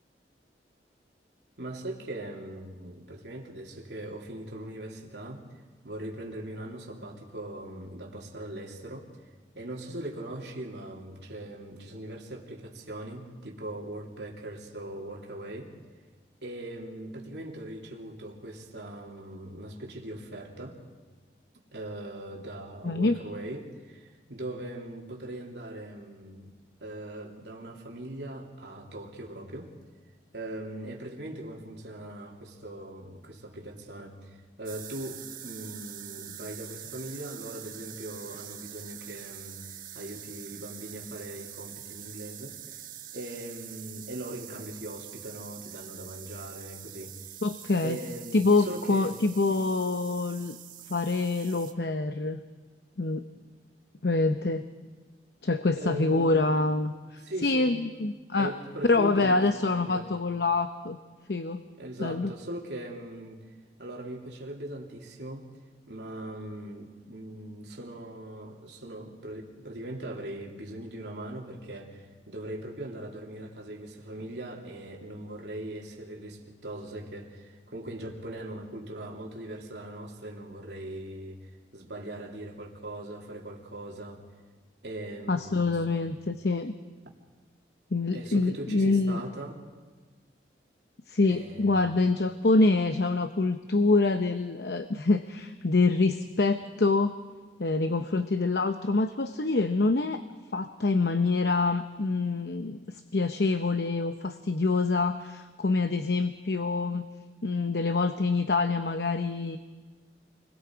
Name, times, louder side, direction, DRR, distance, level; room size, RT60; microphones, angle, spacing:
voice 1, 1.6-5.5 5.8-9.1 9.5-15.7 16.4-20.8 21.7-26.5 26.8-29.7 30.3-42.6 43.1-47.1 47.8-49.1 55.8-56.6 57.2-57.7 58.4-60.1 61.8-63.5 63.8-65.5 65.9-81.4 81.7-84.2 84.8-85.8 88.1-89.6 91.3-91.8, right 1 dB, 75° right, -1 dB, 3.1 m, -40 dB
voice 2, 22.8-23.2 47.4-48.0 48.3-50.6 50.9-52.4 53.0-53.3 54.0-54.7 55.4-58.5 58.9-61.0 61.3-61.6 62.0-62.3 85.3-86.8 87.9-89.2 91.1-97.2 97.6-100.2 100.5-107.1 107.4-109.6, left 3 dB, 65° left, 9 dB, 0.8 m, -26 dB
sound 1, 34.7-51.7, right 11 dB, 50° right, 1.2 m, -45 dB
28.5 x 21.5 x 4.7 m, 1.4 s
head